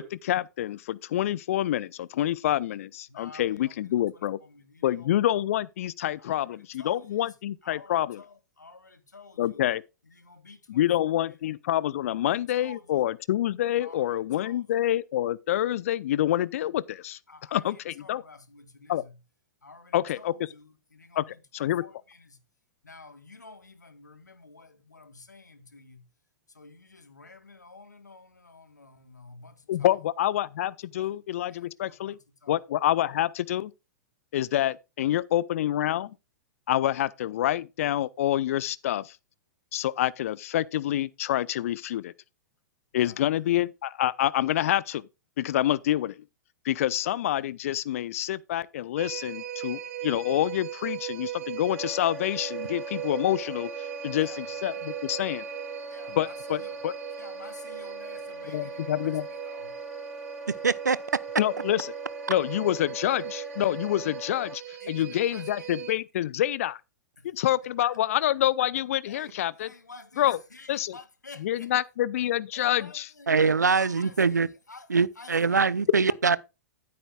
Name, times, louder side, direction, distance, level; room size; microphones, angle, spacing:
voice 1, 0.0-4.4 4.8-8.2 9.4-9.8 10.7-17.2 17.5-18.2 18.9-19.0 19.9-20.3 21.2-21.3 21.5-21.8 29.7-32.2 32.5-33.7 34.3-36.1 36.7-39.2 39.7-42.1 42.9-45.0 45.4-46.1 46.6-55.4 56.2-56.9 58.5-59.3 61.4-61.9 62.3-66.8 67.2-69.7 70.2-70.4 70.7-70.9 71.4-73.1 75.9-76.0, left 12 dB, 55° left, 0.6 m, -27 dB
voice 2, 3.1-5.1 6.2-7.4 7.6-9.6 10.0-11.5 12.1-13.1 13.8-14.6 17.3-19.2 19.6-22.4 22.8-26.0 26.5-30.0 31.0-32.6 42.9-43.2 54.2-54.4 55.9-56.8 57.2-59.8 64.8-65.8 67.2-67.3 69.1-71.7 72.5-73.3 73.8-74.9 75.2-75.7, left 3 dB, 80° left, 2.1 m, -51 dB
sound 1, 49.0-65.9, right 13 dB, 50° right, 1.7 m, -39 dB
Wind instrument woodwind instrument, 51.7-64.6, right 2 dB, 5° right, 1.8 m, -41 dB
voice 3, 60.5-61.0 73.3-74.5 74.9-76.4, right 5 dB, 80° right, 0.7 m, -23 dB
14.0 x 8.5 x 2.3 m
figure-of-eight pair, 105°, 9 cm